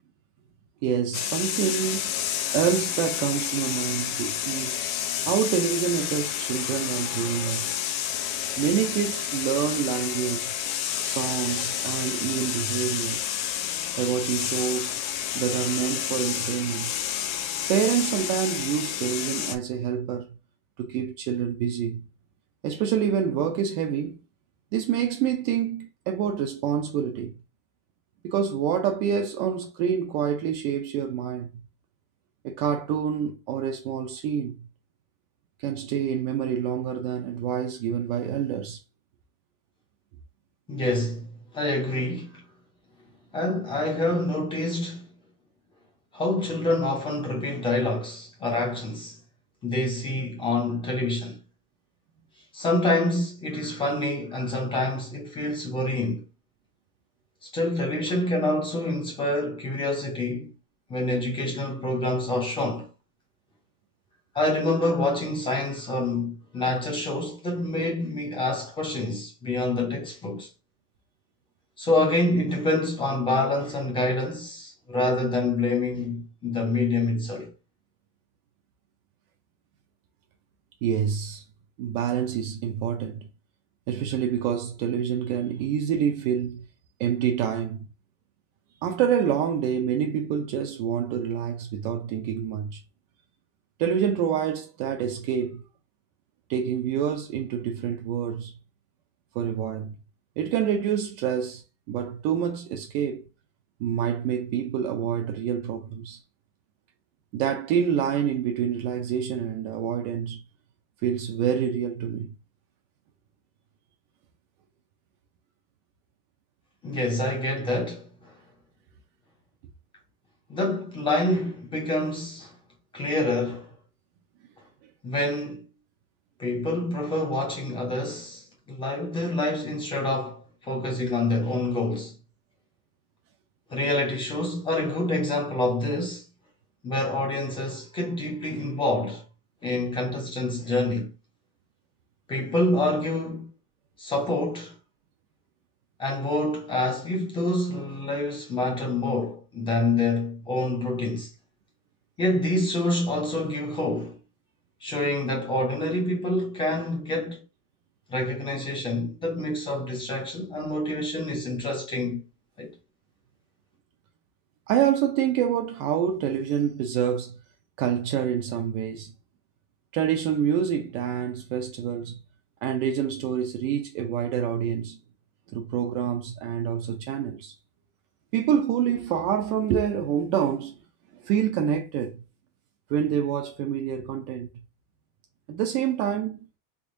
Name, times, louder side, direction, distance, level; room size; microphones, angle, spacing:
voice 1, 0.8-2.1 2.5-4.8 5.2-7.7 8.6-10.5 11.0-13.2 14.0-15.0 15.3-16.9 17.7-20.4 20.8-22.1 22.6-24.2 24.7-27.3 28.2-31.6 32.4-34.7 35.6-38.8 80.8-81.4 81.8-83.3 83.9-86.7 87.0-87.8 88.8-92.8 93.8-95.6 96.5-98.5 99.3-100.0 100.4-103.2 103.8-106.2 107.3-110.4 111.0-112.4 164.7-167.4 167.8-169.1 169.9-172.2 172.6-175.0 175.5-177.5 178.3-180.8 181.1-182.2 182.9-184.6 185.5-186.5, right 8 dB, 45° right, 0.5 m, -27 dB
sound 1, 1.1-19.6, left 11 dB, 70° left, 0.6 m, -30 dB
voice 2, 40.7-42.4 43.3-45.1 46.1-49.2 49.6-51.4 52.5-56.2 57.4-60.5 60.9-62.9 64.3-70.5 71.8-77.5 116.8-118.3 120.5-122.5 122.9-123.7 125.0-125.6 126.4-132.1 133.7-136.2 136.8-139.2 139.6-141.1 142.3-143.5 144.0-144.7 146.0-151.3 152.2-154.2 154.8-157.4 158.1-162.3 162.6-162.7, left 2 dB, 10° left, 0.6 m, -27 dB
3.6 x 3.5 x 2.5 m
supercardioid pair, 170°, 43 cm